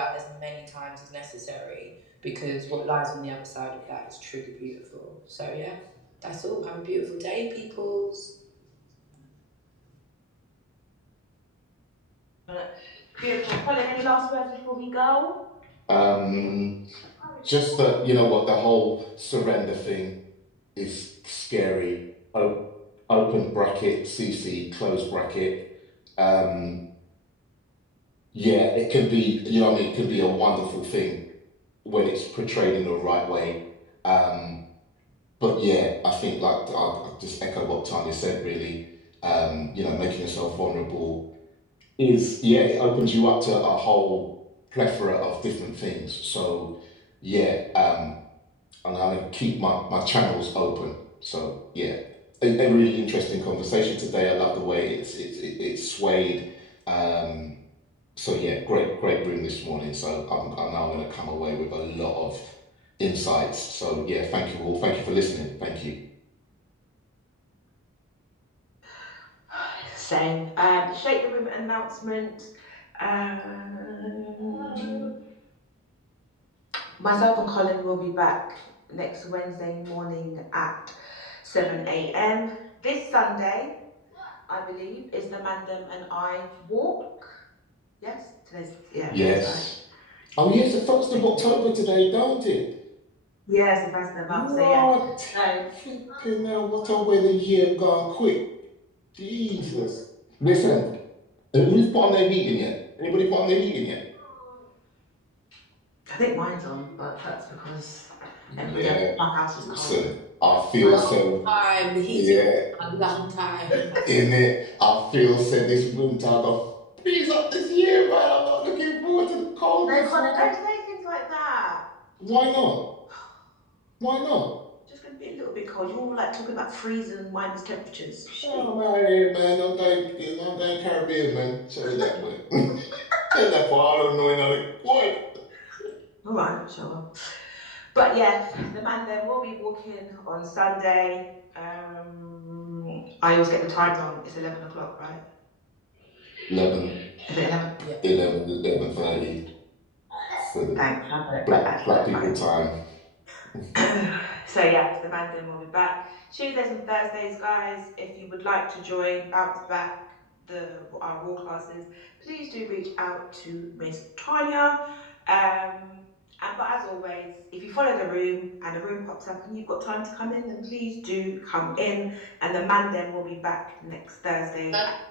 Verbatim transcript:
as many times as necessary, because what lies on the other side of that is truly beautiful. So yeah, that's all. Have a beautiful day, peoples. Beautiful. Colin, any last words before we go? Um, just that, you know what, the whole surrender thing is scary. O open bracket, C C, close bracket. Um, yeah, it can be, you know what I mean, it can be a wonderful thing when it's portrayed in the right way. Um, but yeah, I think, like, I'll just echo what Tanya said, really. Um, you know, making yourself vulnerable is, yeah, it opens you up to a whole plethora of different things. So yeah, um, I'm gonna keep my, my channels open. So yeah, a, a really interesting conversation today. I love the way it's it's it's swayed. Um, so yeah, great great room this morning. So I'm, I'm now gonna come away with a lot of insights. So yeah, thank you all. Thank you for listening. Thank you. Same. Um, Shape the Room announcement. Um, myself and Colin will be back next Wednesday morning at seven A M This Sunday, I believe, is the Mandem and I walk. Yes? Today's, yeah. Yes. Oh, yes, the first of October today, don't it? Yes, the first of the month. So yeah. So, flipping hell, what a way the year gone quick. Jesus. Listen, who's put on their meeting yet? Anybody put on their meeting yet? I think mine's on, but that's because everybody yeah. my house is cold. Listen, I feel so. Time, the heat yeah. a long time. In it, I feel so this winter got freeze up this year, man. I'm not looking forward to the cold. No, Connor, don't say things like that. Why not? Why not? Be a little bit cold. You're all like talking about freezing and minus temperatures. Oh man, man, I'm going, I'm going Caribbean, man. Show you that way. Tell that far, I don't know anything. What? All right, sure. But yeah, the man then will be walking on Sunday. Um, I always get the times wrong. It's eleven o'clock, right? Eleven. Is it eleven? Yeah. Eleven, eleven thirty. Thanks. Black, black people time. So yeah, the Mandem will be back Tuesdays and Thursdays, guys. If you would like to join Bounce Back, the our war classes, please do reach out to Miss Tanya. Um, and but as always, if you follow the room and the room pops up and you've got time to come in, then please do come in. And the Mandem will be back next Thursday.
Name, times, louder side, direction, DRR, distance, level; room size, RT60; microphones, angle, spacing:
voice 1, 0.0-1.9 2.2-5.8 6.2-8.3 110.8-111.0 111.4-112.4 112.8-113.8 147.8-147.9 174.7-174.8, right 2 dB, 30° right, 0 dB, 0.5 m, -29 dB
voice 2, 12.5-15.3 16.3-16.5 17.2-17.5 17.8-17.9 68.8-75.1 76.7-78.6 78.9-80.7 81.0-82.5 82.8-83.7 84.1-86.9 87.2-87.4 88.0-88.2 88.5-88.6 88.9-89.6 90.1-90.2 91.1-91.2 93.5-94.8 95.3-95.7 96.1-96.3 99.6-100.0 104.2-104.6 106.1-109.9 110.8-110.9 113.7-114.0 119.8-121.8 123.1-123.3 124.9-128.6 131.8-132.0 133.1-133.4 135.6-135.8 136.2-141.2 141.5-145.2 146.2-146.6 147.2-147.6 149.0-149.1 150.1-152.2 153.3-155.9 156.3-159.9 160.5-166.0 166.4-173.6 173.8-174.0 174.2-174.7, left 1 dB, 65° left, -3 dB, 1.0 m, -27 dB
voice 3, 15.9-17.0 17.4-18.9 19.2-20.1 20.8-21.9 22.3-22.5 23.1-25.5 26.2-26.8 28.3-31.2 31.9-33.5 34.0-34.5 35.4-36.9 37.2-38.8 39.2-41.2 42.0-44.2 44.7-46.7 47.2-48.1 48.8-50.9 51.2-51.9 52.4-56.4 56.9-57.5 58.2-62.4 63.0-65.9 89.1-89.8 90.4-92.6 94.3-95.3 95.9-98.4 99.1-100.0 100.4-100.8 101.5-102.7 103.0-104.0 108.5-109.1 109.7-110.1 110.4-111.4 112.1-112.6 114.1-116.6 117.0-120.5 122.2-122.8 124.0-124.5 128.4-133.0 133.3-135.1 135.8-135.9 146.5-146.9 148.0-149.4 150.5-150.8 151.4-151.6 151.9-152.7 153.5-153.7, left 1 dB, 25° left, -3 dB, 0.6 m, -23 dB
3.8 x 2.3 x 2.5 m, 0.82 s
head